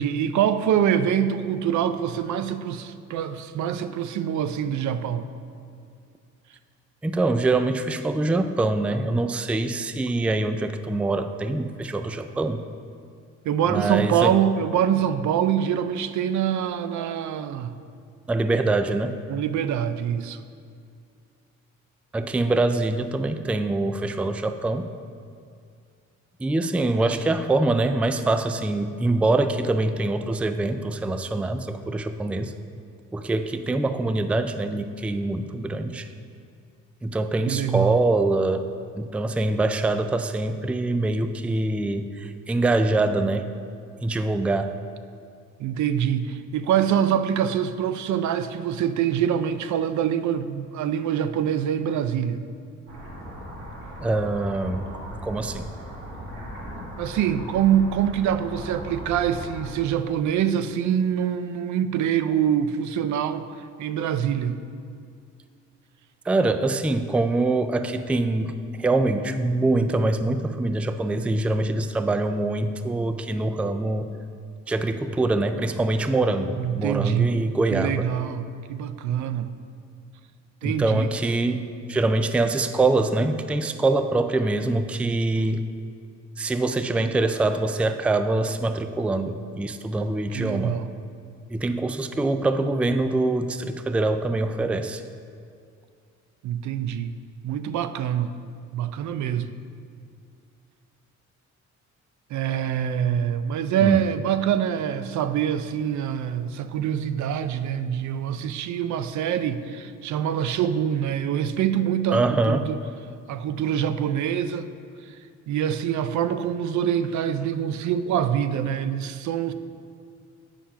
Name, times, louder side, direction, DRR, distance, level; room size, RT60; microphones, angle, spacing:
voice 1, 0.0-5.2 13.4-17.7 19.3-20.4 37.5-38.0 45.6-52.4 57.0-63.5 63.8-64.6 76.6-77.3 77.7-78.4 78.7-79.5 80.6-81.1 90.3-90.8 96.4-97.2 97.4-98.3 98.7-99.6 102.3-112.8 113.3-114.7 115.0-115.2 115.5-119.5, right 9 dB, 70° right, 11 dB, 0.5 m, -25 dB
voice 2, 7.0-12.6 13.7-14.3 18.3-19.2 22.1-24.9 26.4-32.5 33.1-36.1 37.0-38.7 39.0-43.5 44.0-44.7 54.0-54.8 55.2-55.7 66.3-74.2 74.7-78.1 80.6-81.6 81.9-85.6 86.4-90.8 91.5-95.0 103.8-104.0 112.1-112.7, right 2 dB, 5° right, 9 dB, 0.3 m, -24 dB
sound 1, 52.9-59.7, equal, 90° right, 1.8 m, -38 dB
8.8 x 4.7 x 5.6 m, 2.3 s
cardioid pair, 90°, 30 cm